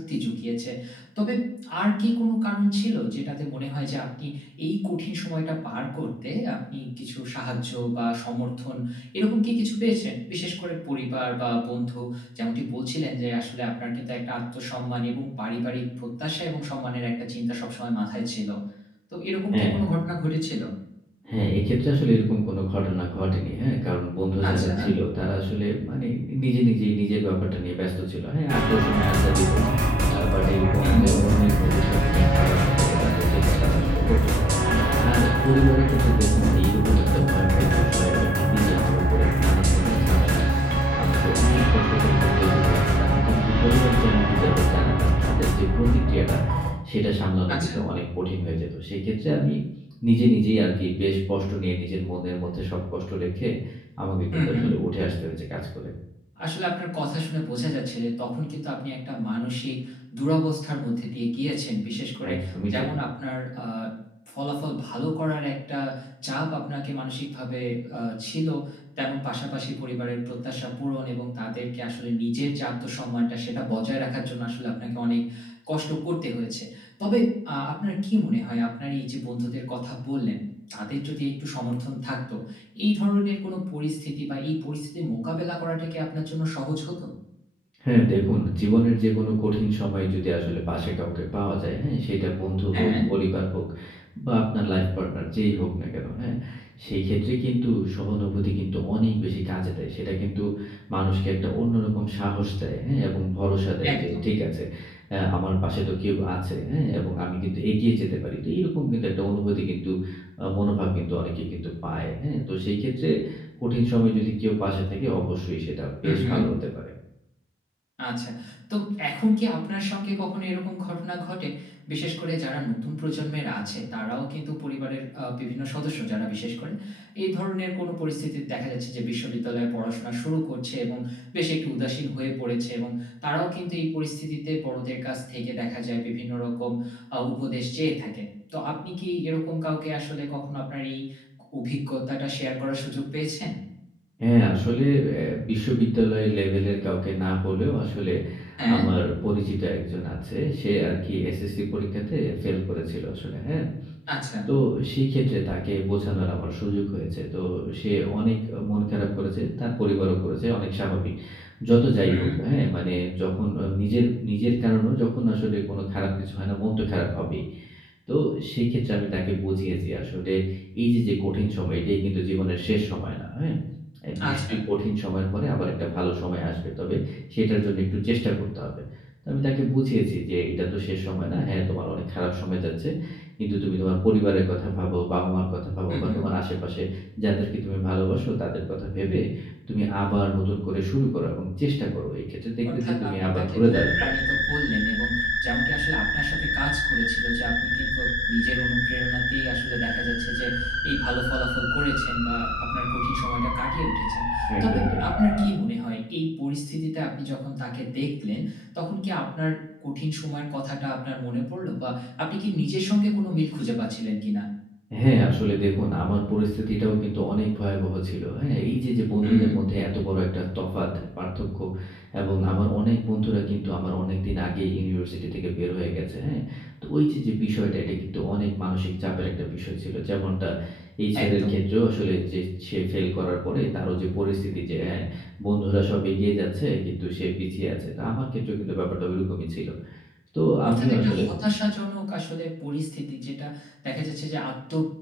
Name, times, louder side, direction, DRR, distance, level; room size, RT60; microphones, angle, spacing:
voice 1, 0.0-18.6 19.1-20.7 24.4-24.9 30.8-31.2 47.5-47.8 54.3-54.7 56.4-63.9 64.3-80.4 80.7-87.1 92.7-93.1 103.8-104.3 116.0-116.5 118.0-138.3 138.5-141.2 141.5-143.6 148.6-148.9 154.1-154.5 162.1-162.4 174.2-174.6 185.9-186.3 192.6-214.5 219.2-219.6 231.1-231.6 240.6-244.8, equal, 50° left, -4 dB, 1.0 m, -29 dB
voice 2, 21.2-49.6 50.0-55.9 62.2-62.9 87.8-116.5 144.2-153.7 154.5-173.6 174.0-178.7 179.2-194.1 204.5-205.0 214.9-220.9 221.2-240.0 240.3-241.3, right 1 dB, 5° left, -8 dB, 0.5 m, -25 dB
sound 1, 28.5-46.7, right 1 dB, 55° right, 0.6 m, -21 dB
sound 2, 193.7-205.4, left 1 dB, 70° left, 1.3 m, -26 dB
3.1 x 2.3 x 2.4 m, 0.77 s
head